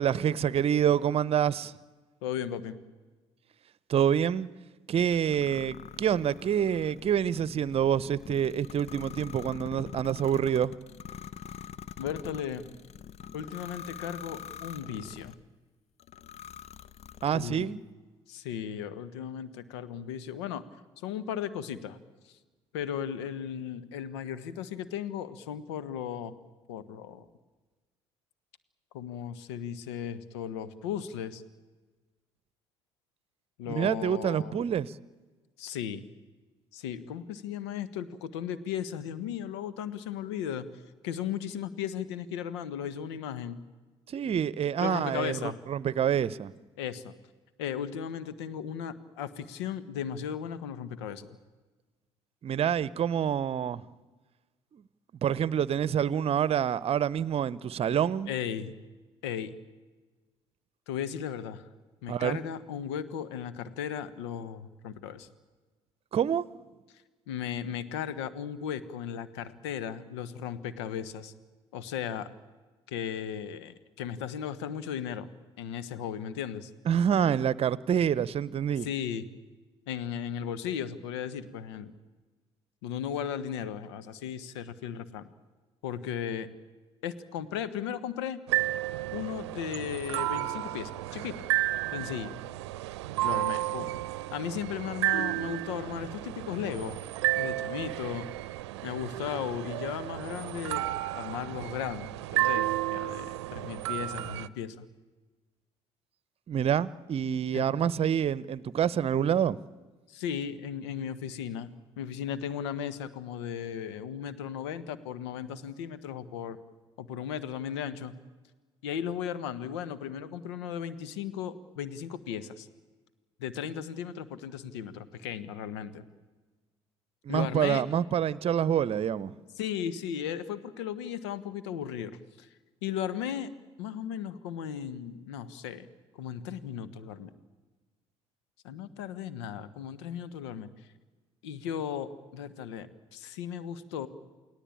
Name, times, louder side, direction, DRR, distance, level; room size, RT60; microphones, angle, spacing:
voice 1, 0.0-1.7 3.9-4.5 4.9-10.7 17.2-17.8 33.6-34.9 44.1-46.5 52.4-53.8 54.7-54.8 55.2-58.4 62.1-62.4 66.1-66.4 76.8-78.9 106.5-109.6 127.2-129.3, right 9 dB, 45° right, 20 dB, 0.9 m, -27 dB
voice 2, 2.2-2.8 12.0-12.7 13.3-15.3 17.3-17.8 18.3-20.6 21.0-22.0 22.7-26.3 26.7-27.2 28.9-31.4 33.6-34.5 35.6-36.0 36.7-40.7 41.0-43.6 44.8-45.6 46.8-47.1 47.6-51.3 58.3-58.7 59.2-59.5 60.9-61.6 62.0-65.3 67.3-71.3 71.7-72.3 72.9-75.3 75.6-76.7 78.8-79.2 79.9-81.9 82.8-85.3 85.8-86.5 87.0-88.4 89.1-91.5 91.9-92.4 93.2-94.0 94.3-97.0 97.4-98.3 98.8-104.9 107.5-107.6 110.1-111.7 112.0-116.6 117.0-118.1 118.8-122.7 123.4-126.1 127.3-127.8 129.6-132.5 132.8-133.5 133.8-135.9 136.2-137.3 138.6-140.7 141.4-144.1, left 9 dB, 75° left, 14 dB, 1.4 m, -36 dB
sound 1, 5.1-15.4 16.0-17.6, left 9 dB, 50° left, 0.8 m, -45 dB
sound 2, 88.5-104.5, right 16 dB, 80° right, 0.7 m, -32 dB
29.0 x 18.5 x 8.7 m, 1.3 s
hypercardioid pair, 55°, 14 cm